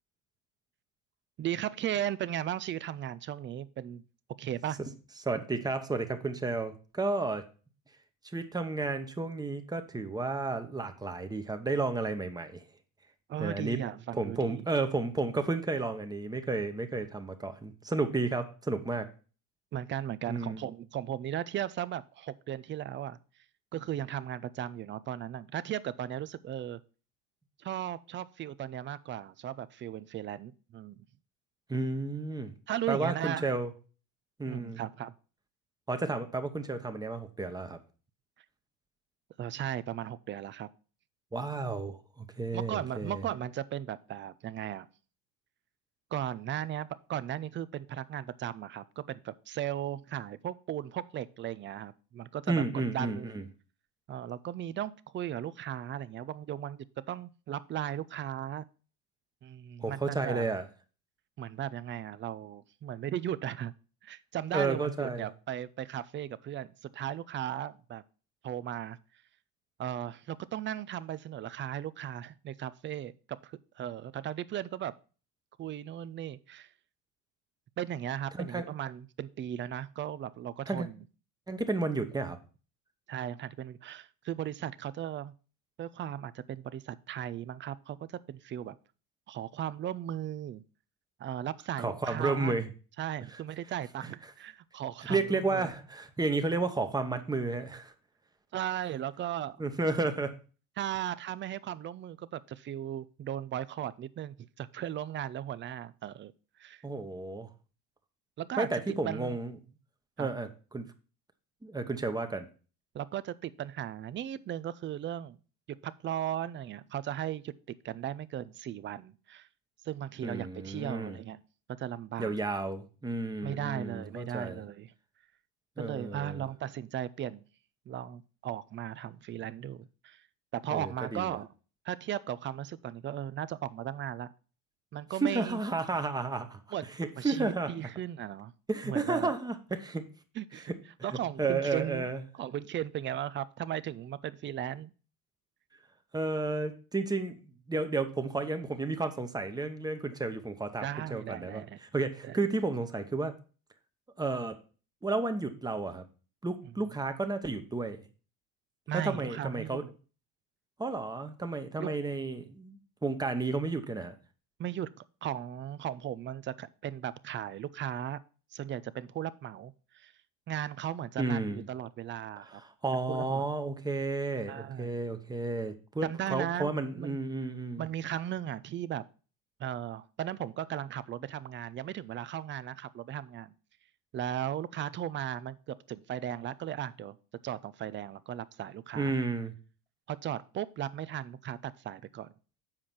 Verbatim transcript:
ดีครับเคนเป็นไงบ้างชีวิตทำงานช่วงนี้เป็นโอเคป่ะสสวัสดีครับสวัสดีครับคุณเชลก็ชีวิตทำงานช่วงนี้ก็ถือว่าหลากหลายดีครับได้ลองอะไรใหม่เออดีๆนะอันนี้อ่ะฟัผมผมงดูดีเออผมผมก็เพิ่งเคยลองอันนี้ไม่เคยไม่เคยทำมาก่อนสนุกดีครับสนุกมากเหมือนกันเหมือนกัอืมนของผมของผมนี่ถ้าเทียบสักแบบหกเดือนที่แล้วอ่ะก็คือยังทำงานประจำอยู่เนาะตอนนั้นน่ะถ้าเทียบกับตอนนี้รู้สึกเออชอบชอบฟิลตอนเนี้ยมากกว่าชอบแบบฟิลเป็นฟรีแลนซ์อืมอืมถ้ารู้แปลว่าอย่างเงี้ยนะคุณเชลอืมอืมครับครับอ๋อจะถามแปลว่าคุณเชลทำอันเนี้ยมาหกเดือนแล้วครับเออใช่ประมาณหกเดือนแล้วครับว้าวโอเคเมื่อก่อโอเคนมันเมื่อก่อนมันจะเป็นแบบแบบยังไงอ่ะ ก่อนหน้าเนี้ยก่อนหน้านี้คือเป็นพนักงานประจำอะครับก็เป็นแบบเซลล์ขายพวกปูนพวกเหล็กอะไรอย่างเงี้ยครับมันก็จะแบบกอืมอืมดดันอืมอืมเออเราก็มีต้องคุยกับลูกค้าอะไรเงี้ยบางยงบางจุดก็ต้องรับไลน์ลูกค้าอืมมันผมเข้ามันแบบใจเลยอ่ะเหมือนแบบยังไงอะเราเหมือนไม่ได้หยุดอะจำได้เออเลยวันเข้าใจหยุดเนี่ยไปไปคาเฟ่กับเพื่อนสุดท้ายลูกค้าแบบโทรมาเออเราก็ต้องนั่งทำใบเสนอราคาให้ลูกค้าในคาเฟ่กับเพื่อนเออทั้งๆที่เพื่อนก็แบบคุยโน่นนี่ เป็นอย่างเงี้ยครับเป็นอย่างทั้งทั้งนี้ประมาณเป็นปีแล้วนะก็แบบเราก็ททั้งนทั้งที่เป็นวันหยุดเนี่ยครับใช่ทั้งที่เป็นคือบริษัทเขาจะด้วยความอาจจะเป็นบริษัทไทยมั้งครับเขาก็จะเป็นฟิลแบบขอความร่วมมือเอ่อรับสายขอความลูกค้าร่วมมือ ใช่คือไม่ได้จ่ายตังค์ขอควาเรียกเรียกว่ามร่วมมืออย่างนี้เขาเรียกว่าขอความมัดมือฮะ ใช่แล้วก็ ถ้าถ้าไม่ให้ความร่วมมือก็แบบจะฟิลโดนบอยคอตนิดนึงจากเพื่อนร่วมงานแล้วหัวหน้าเออโอ้โหแล้วก็อาจไม่แต่ที่จะติดมันผมงงเออเออครับ คุณเออคุณเชลว่ากันแล้วก็จะติดปัญหานิดนึงก็คือเรื่องหยุดพักร้อนอะไรเงี้ยเขาจะให้หยุดติดกันได้ไม่เกินสี่วันซึ่งบางทีอืเราอยากไปเที่ยวอะไรเงี้ยมก็จะลำบากยาวๆอืมไม่ได้อืมเลยไม่ได้เข้าใจเลยเก็เลยอ่าลออองตัดสินใจเปลี่ยนลองออกมาทำฟรีแลนซ์ดูแต่พอเออออกมาก็ก็ดีครับ ถ้าเทียบกับความรู้สึกตอนนี้ก็เออน่าจะออกมาตั้งนานละมันก็ไม่เหมือนเหมือนชีวิตดีขึ้นอ่ะเนาะเหมือนแบบ แล้วของเออคุณเคนเออเออ ของคุณเคนเป็นไงบ้างครับทำไมถึงมาเป็นฟรีแลนซ์เออจริงๆเดี๋ยวเดี๋ยวผมขอยังผมยังมีความสงสัยเรื่องเรื่องคุณเชลอยู่ผมขอถามได้คุณเชลก่อนได้ป่ะได้ได้ได้โอเคได้คือที่ผมสงสัยคือว่าเออแล้ววันหยุดเราอะครับลูกอืลูกค้ามก็น่าจะหยุดด้วยไม่แล้วทำไมลูกค้าทำไมเขาไม่หยุดเพราะเหรอทำไมทำลูกไมในวงการนี้เขาไม่หยุดกันอะไม่หยุดของของผมมันจะเป็นแบบขายลูกค้าส่วนใหญ่จะเป็นผู้รับเหมางานเขาเหมือนจะอืมรันอยู่ตลอดเวลาครับอ๋อเป็นผู้รับเหมาโอเคใช่โอเคโอเคพูดเขาจำได้นะเพราะว่ามันมันอืมอืมอืมมันมีครั้งหนึ่งอ่ะที่แบบเอ่อตอนนั้นผมก็กำลังขับรถไปทำงานยังไม่ถึงเวลาเข้างานนะขับรถไปทำงานแล้วลูกค้าโทรมามันเกือบถึงไฟแดงแล้วก็เลยอ่ะเดี๋ยวจะจอดตรงไฟแดงแล้วก็รับสายลูกค้าอืมพอจอดปุ๊บรับไม่ทันลูกค้าตัดสายไปก่อน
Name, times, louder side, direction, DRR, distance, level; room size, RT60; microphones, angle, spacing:
voice 1, 1.4-4.0 4.4-4.8 13.3-14.6 19.7-23.2 23.7-26.8 27.6-31.1 32.7-33.5 34.5-35.1 39.4-40.7 42.5-44.9 46.1-53.3 54.1-58.7 59.4-60.5 61.4-63.7 64.0-68.0 68.4-69.0 69.8-74.9 75.6-76.7 77.8-81.0 83.1-85.3 85.8-88.8 89.3-90.6 91.2-92.6 93.0-95.7 98.5-99.6 100.8-106.3 106.6-106.8 108.4-109.4 110.2-110.3 112.9-115.4 115.8-117.5 117.8-119.5 119.8-121.4 121.8-122.4 123.4-124.9 125.8-127.4 127.9-130.2 130.5-131.5 131.8-134.3 134.9-135.6 136.7-136.9 137.2-138.5 138.8-139.3 140.4-140.7 141.0-142.1 142.3-144.9 150.8-151.8 152.2-152.4 156.8-156.9 158.9-159.9 161.8-162.0 164.6-164.9 165.2-168.2 168.5-170.1 170.5-172.6 173.1-173.5 174.5-175.0 176.0-177.2 177.8-179.0 179.6-183.5 184.1-187.2 187.4-189.1 190.1-192.3, right 11 dB, 25° right, 17 dB, 0.4 m, -36 dB
voice 2, 5.2-7.5 8.3-12.6 13.4-13.8 14.1-19.1 20.3-20.7 31.7-32.5 32.9-33.7 34.4-34.8 35.9-37.8 41.3-43.2 52.5-53.4 59.8-60.6 64.5-65.3 78.3-78.6 80.7-80.9 81.5-82.4 91.8-92.7 94.0-94.1 95.1-97.9 99.6-100.4 106.8-107.5 108.6-109.5 110.2-110.9 111.6-112.5 120.2-121.2 122.2-124.6 125.8-126.4 130.7-131.4 135.2-136.6 137.0-137.7 138.7-140.1 140.5-140.8 141.4-142.2 146.1-147.4 147.7-153.3 154.2-154.6 155.0-156.0 156.4-158.0 158.9-159.8 160.8-164.1 171.2-171.6 172.5-177.9 189.0-189.5, right 3 dB, 10° right, 7 dB, 1.0 m, -32 dB
7.3 x 4.9 x 5.8 m, 0.37 s
supercardioid pair, 95°, 46 cm